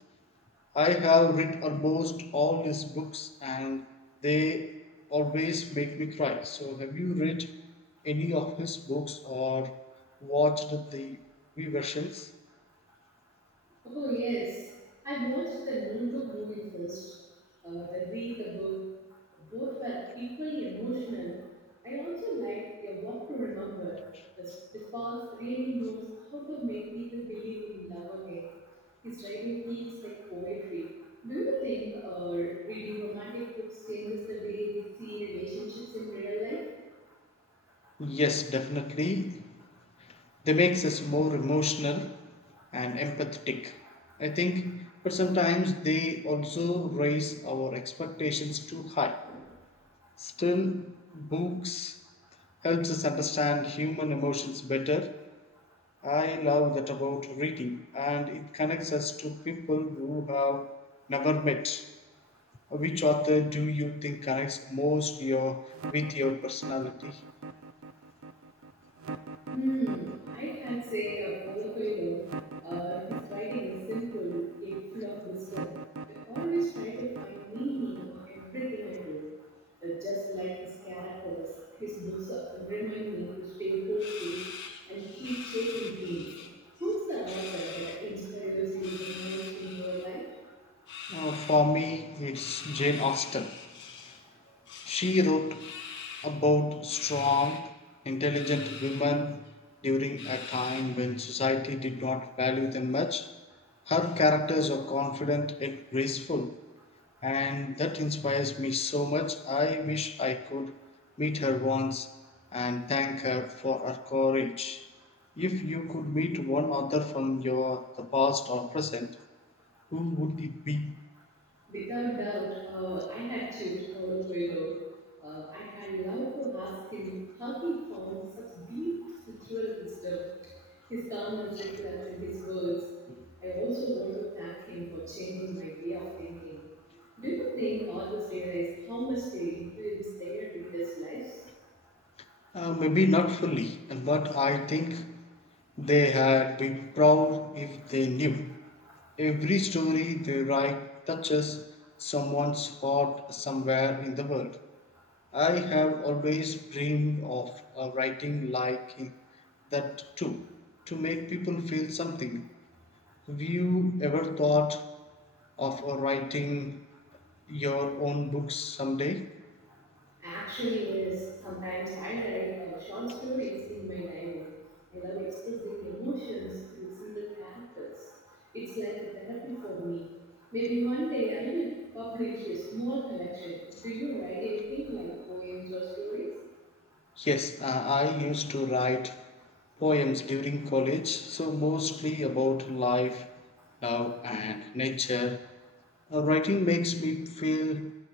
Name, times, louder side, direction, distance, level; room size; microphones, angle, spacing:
voice 1, 0.7-3.9 4.2-4.7 5.1-7.5 8.0-9.8 10.2-11.2 11.6-12.3 38.0-39.5 40.4-42.2 42.7-43.8 44.2-49.2 50.2-52.0 52.6-55.2 56.0-60.7 61.1-61.9 62.7-67.2 91.1-93.7 94.0-94.1 94.8-95.7 96.2-97.7 98.1-99.4 99.8-103.3 103.9-106.6 107.2-110.8 111.2-112.1 112.5-114.9 115.4-119.1 119.9-121.0 131.6-131.7 142.5-145.2 145.8-148.6 149.2-151.7 152.0-154.6 155.3-159.1 159.7-160.5 160.9-162.5 163.3-164.9 165.6-166.9 167.5-169.3 187.2-189.2 189.8-193.3 193.8-195.5 196.1-197.9, left 2 dB, 30° left, 0.6 m, -29 dB
voice 2, 13.8-14.6 15.0-17.0 17.6-18.8 19.5-21.4 21.8-24.0 24.4-26.0 26.3-28.5 29.0-30.8 31.2-36.6 43.8-43.9 49.2-49.3 69.5-72.2 72.6-75.7 76.3-79.2 79.8-81.5 81.8-84.5 84.9-86.5 86.8-90.3 107.8-107.9 121.7-124.8 125.2-128.3 128.5-128.9 129.3-130.3 130.9-132.8 133.4-136.6 137.2-141.4 148.8-148.9 170.2-174.5 174.9-177.9 178.5-180.1 180.5-186.3, right 1 dB, 15° right, 4.7 m, -35 dB
sound 1, 65.7-78.6, right 3 dB, 75° right, 0.6 m, -41 dB
sound 2, 84.0-86.5 86.8-88.0 88.7-90.1 90.9-91.6 92.3-94.2 94.7-96.3 96.9-97.6 98.3-99.0 99.5-99.6 100.2-101.0, left 7 dB, 55° left, 1.7 m, -43 dB
26.5 x 13.5 x 3.2 m
head